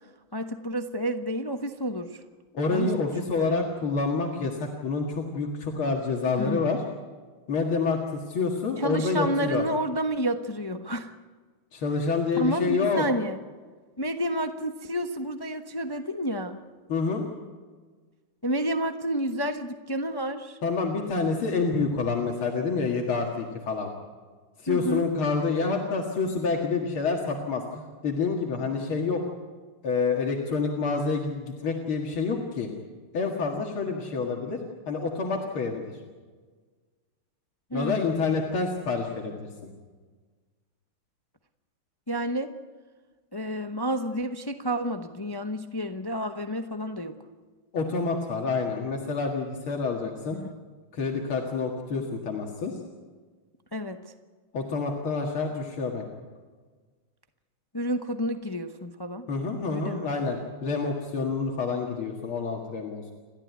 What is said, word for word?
Artık burası ev değil, ofis olur. Orayı ofis olarak kullanmak yasak. Bunun çok büyük, çok ağır cezaları var. Mediamarkt istiyorsun, orada yatıyor. Çalışanlarını orada mı yatırıyor? Çalışan diye bir Tamam şey bir yok. saniye. Mediamarkt'ın C E O'su burada yatıyor dedin ya. Hı hı. E, Mediamarkt'ın yüzlerce dükkanı var. Tamam, bir tanesi en büyük olan, mesela dedim ya yedi artı iki falan. C E O'sunun kaldığı ya, hatta C E O'su belki de bir şeyler satmaz. Dediğim gibi hani şey yok. E, elektronik mağazaya gitmek diye bir şey yok ki. En fazla şöyle bir şey olabilir. Hani otomat koyabilir. Ya da internetten sipariş verebilirsin. Yani e, mağaza diye bir şey kalmadı. Dünyanın hiçbir yerinde A V M falan da yok. Otomat var aynen. Mesela bilgisayar alacaksın. Kredi kartını okutuyorsun temassız. Evet. Otomattan aşağı düşüyor bak. Ürün kodunu giriyorsun falan. Hı hı hı. Aynen. RAM opsiyonunu falan giriyorsun. on altı RAM olsun.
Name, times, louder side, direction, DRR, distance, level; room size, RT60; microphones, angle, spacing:
voice 1, 0.3-2.2 2.7-2.9 3.3-3.6 6.4-6.6 8.8-11.1 12.4-13.4 14.0-16.6 18.4-20.6 24.7-25.0 37.7-38.2 42.1-42.5 43.3-47.1 50.3-50.5 53.7-54.0 57.7-59.2 59.7-60.1, equal, 35° left, 7 dB, 0.3 m, -30 dB
voice 2, 2.5-6.8 7.5-9.6 11.7-13.0 16.9-17.2 20.6-23.9 24.6-29.2 29.8-32.7 33.1-36.0 37.7-39.5 47.7-50.4 50.9-52.8 54.5-56.0 59.3-63.0, left 4 dB, 80° left, 0 dB, 2.7 m, -28 dB
30.0 x 13.0 x 9.4 m, 1.5 s
omnidirectional pair, 2.3 m